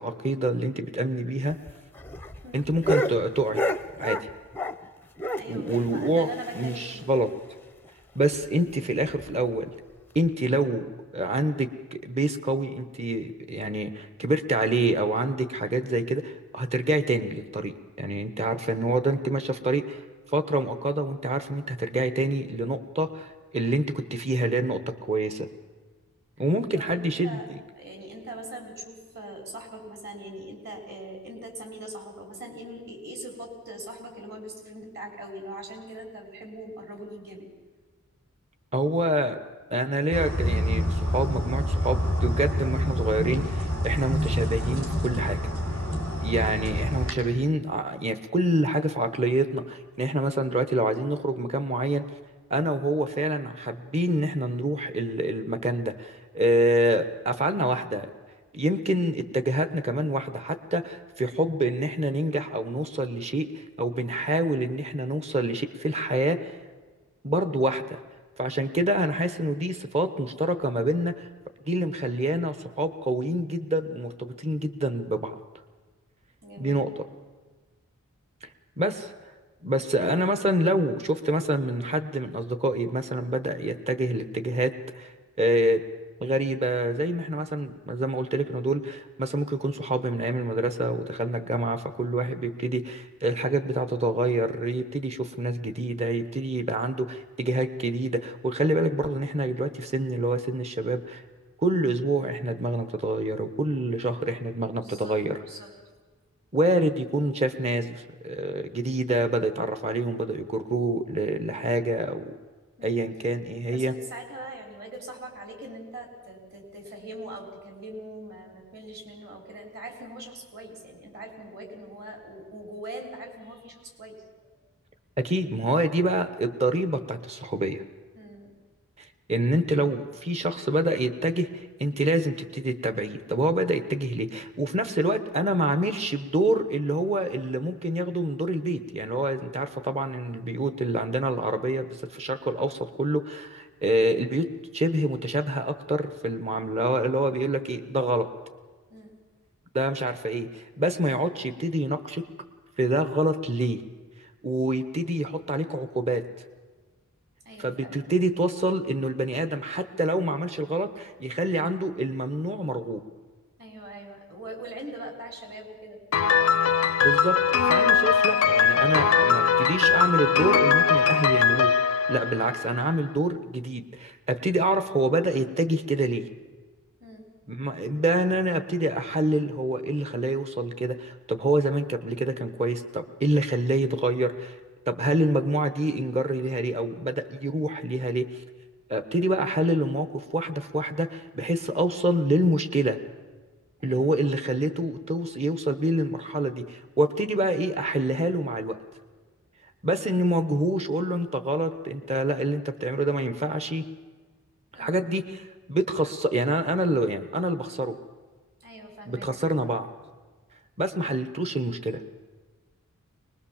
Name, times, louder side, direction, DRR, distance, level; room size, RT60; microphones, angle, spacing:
voice 1, 0.0-1.6 2.5-3.6 4.0-4.2 5.5-6.3 6.5-7.3 8.1-9.7 10.1-10.9 11.1-20.0 20.3-25.5 26.4-27.6 38.7-39.4 39.7-45.4 46.2-52.0 52.5-58.1 58.5-66.5 67.2-68.0 68.4-71.3 71.7-75.4 76.6-77.0 78.4-78.5 78.8-79.1 79.6-85.1 85.4-85.8 86.2-101.2 101.6-105.3 106.5-112.3 112.8-113.9 125.2-127.8 129.0-144.4 144.7-148.3 149.7-152.2 152.8-153.8 154.4-156.2 157.6-163.0 167.0-167.4 167.6-171.7 172.1-176.2 177.5-184.6 184.9-188.2 188.9-193.0 193.8-198.8 199.8-203.8 204.7-208.0 209.1-209.9 210.8-212.0, right 1 dB, 30° right, 11 dB, 1.0 m, -26 dB
sound 1, 1.5-4.9 5.2-7.2 7.5-7.6 7.8-7.9 8.3-8.5 9.0-9.3 10.2-10.3, equal, 10° left, 0.6 m, -31 dB
voice 2, 5.4-7.1 18.6-19.0 26.7-27.5 27.7-37.5 76.4-76.9 104.8-105.7 112.8-113.0 113.7-124.2 124.4-124.5 128.2-128.5 144.0-144.2 148.9-149.2 157.5-158.0 163.6-166.0 172.4-172.6 177.0-177.3 193.8-194.2 204.7-205.0 208.6-209.8, right 1 dB, 45° right, 3 dB, 4.0 m, -41 dB
sound 2, 40.1-47.1, equal, 75° right, 3.5 m, -27 dB
Piano, 166.1-173.0, left 7 dB, 75° left, 0.6 m, -21 dB
22.5 x 20.5 x 7.2 m, 1.3 s
head